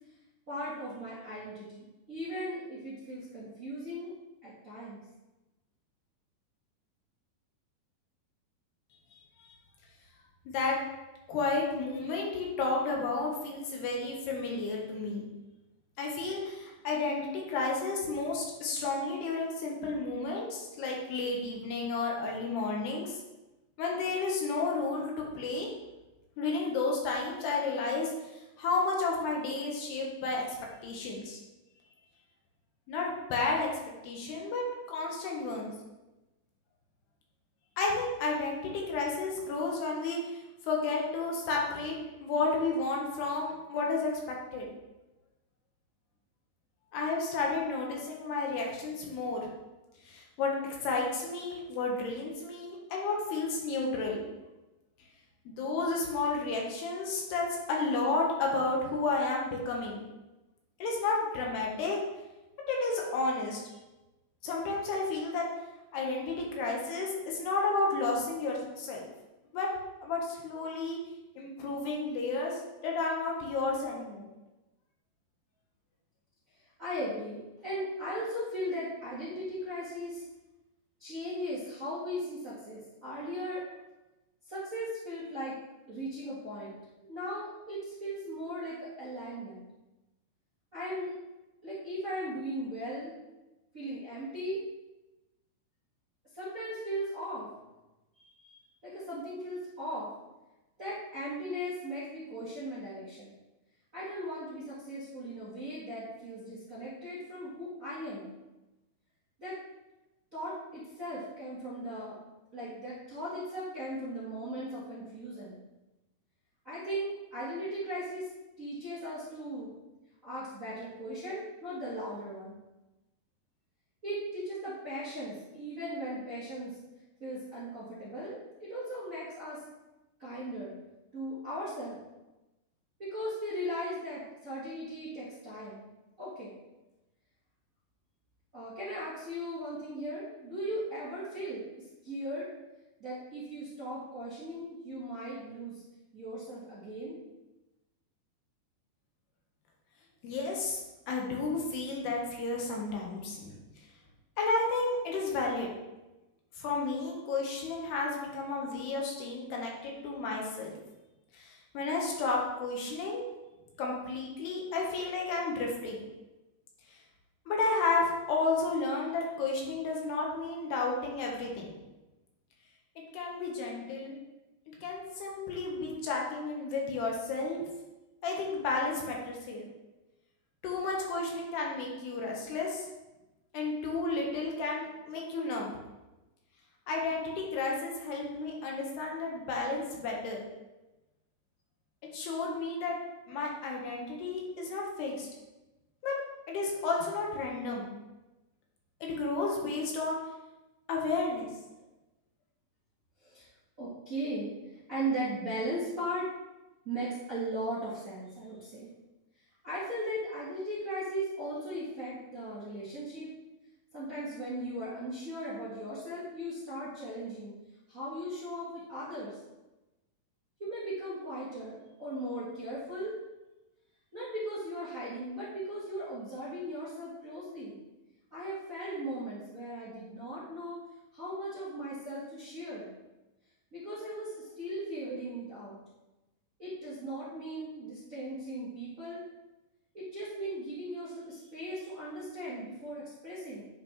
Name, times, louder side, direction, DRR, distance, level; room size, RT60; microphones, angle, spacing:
voice 1, 0.5-4.1 4.4-5.0 76.8-80.2 81.0-83.7 84.5-85.6 85.9-86.7 87.0-89.6 90.7-91.1 91.6-93.1 93.7-94.6 96.3-97.5 98.2-100.1 100.8-103.3 103.9-108.3 109.4-109.6 110.3-112.2 112.5-115.6 116.6-118.3 118.6-119.7 120.2-122.6 124.0-126.8 127.2-129.6 130.2-130.7 131.1-132.0 133.0-135.8 136.2-136.5 138.5-141.6 142.0-142.5 143.0-145.8 146.1-147.2 203.2-203.5 203.8-204.5 204.9-206.3 206.8-208.9 209.6-213.3 213.9-217.5 217.9-219.4 220.6-223.1 224.1-227.8 228.3-230.8 231.1-232.9 233.7-235.8 236.6-239.2 239.9-243.7, equal, 35° right, -10 dB, 1.3 m, -38 dB
voice 2, 10.5-10.8 11.3-15.3 16.0-23.2 23.8-25.7 26.4-28.3 28.6-30.4 30.8-31.4 32.9-33.7 34.0-34.6 34.9-35.7 37.8-40.4 40.7-44.7 46.9-49.5 50.0-50.5 50.8-54.2 55.5-60.0 60.8-62.0 62.7-63.6 64.4-65.4 65.9-69.1 69.5-69.7 70.0-71.0 71.4-74.3 150.2-150.8 151.1-153.6 154.4-155.7 156.6-160.7 161.3-163.3 163.8-166.0 167.5-171.7 173.1-174.2 174.8-177.6 178.2-179.6 180.6-182.8 183.5-185.7 186.9-190.4 192.1-193.0 193.3-195.3 196.0-196.2 196.5-197.9 199.0-200.2 200.9-201.5, left 3 dB, 80° left, -1 dB, 3.3 m, -32 dB
10.0 x 5.5 x 3.2 m, 1.0 s
omnidirectional pair, 4.7 m